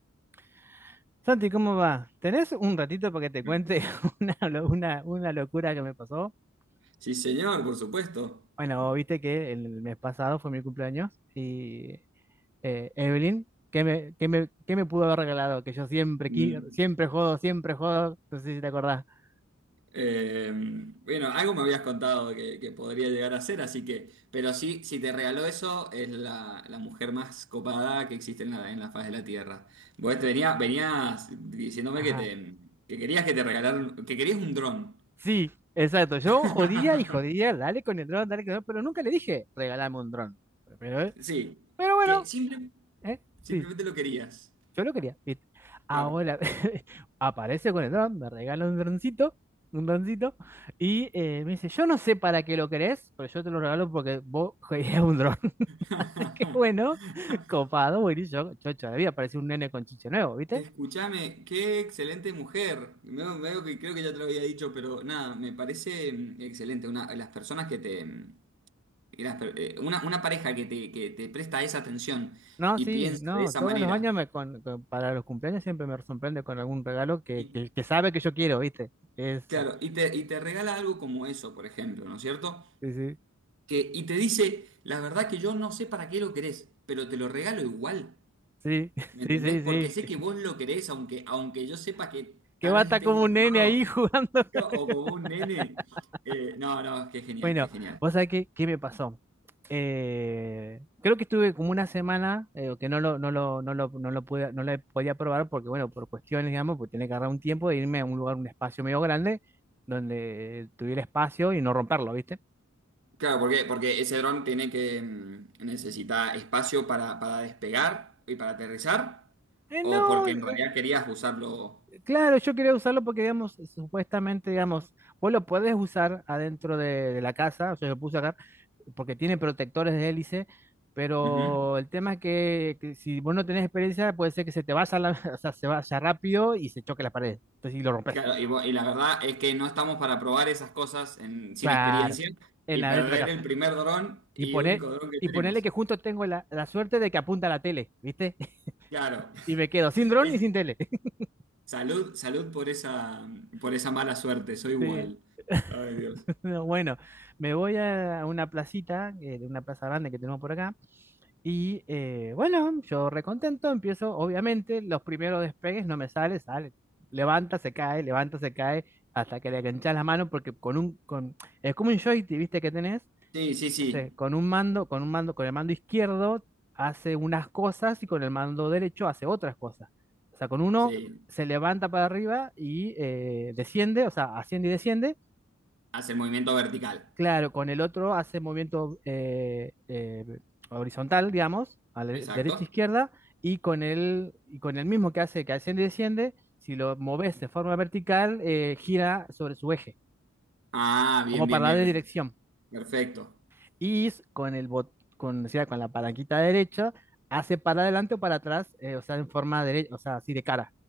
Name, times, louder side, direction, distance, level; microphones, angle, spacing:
voice 1, 1.3-6.3 8.6-11.1 11.4-12.0 12.6-13.4 13.7-19.0 32.0-32.2 35.2-40.3 40.8-41.1 41.8-42.2 43.0-43.2 43.5-43.7 44.8-49.3 49.7-55.5 56.5-60.6 72.6-78.9 79.2-79.4 82.8-83.2 88.6-89.9 92.6-94.5 97.4-99.2 99.7-109.4 109.9-112.4 119.7-120.6 122.1-124.9 125.2-128.5 129.0-130.4 131.0-137.4 137.6-138.2 141.6-142.1 142.7-143.3 144.4-144.8 145.2-148.3 149.5-150.7 154.8-155.1 155.5-155.8 156.4-160.7 161.4-166.7 167.1-168.8 169.2-173.0 173.9-176.4 176.8-179.7 180.4-180.9 181.4-185.1 187.2-190.4 190.7-191.7 192.0-193.1 193.4-196.3 196.7-199.9 201.3-202.3 203.8-204.9 205.2-206.9 207.3-210.7, right 2 dB, 10° right, 0.4 m, -28 dB
voice 2, 7.0-8.4 16.3-16.7 19.9-34.9 36.3-37.2 41.2-41.5 42.1-42.7 43.5-44.4 45.9-46.1 55.9-56.6 57.0-57.4 60.5-68.3 69.2-74.1 77.4-77.5 79.5-82.7 83.7-88.1 89.2-92.3 92.6-93.7 94.5-95.7 96.3-98.0 113.2-119.2 119.8-121.8 131.2-131.6 138.1-142.3 142.7-145.6 148.9-149.5 150.2-150.4 151.7-155.2 155.7-156.2 173.3-174.1 180.8-181.1 185.9-187.1 192.1-192.6 200.7-201.9 202.7-203.3, right 4 dB, 65° right, 1.1 m, -31 dB
head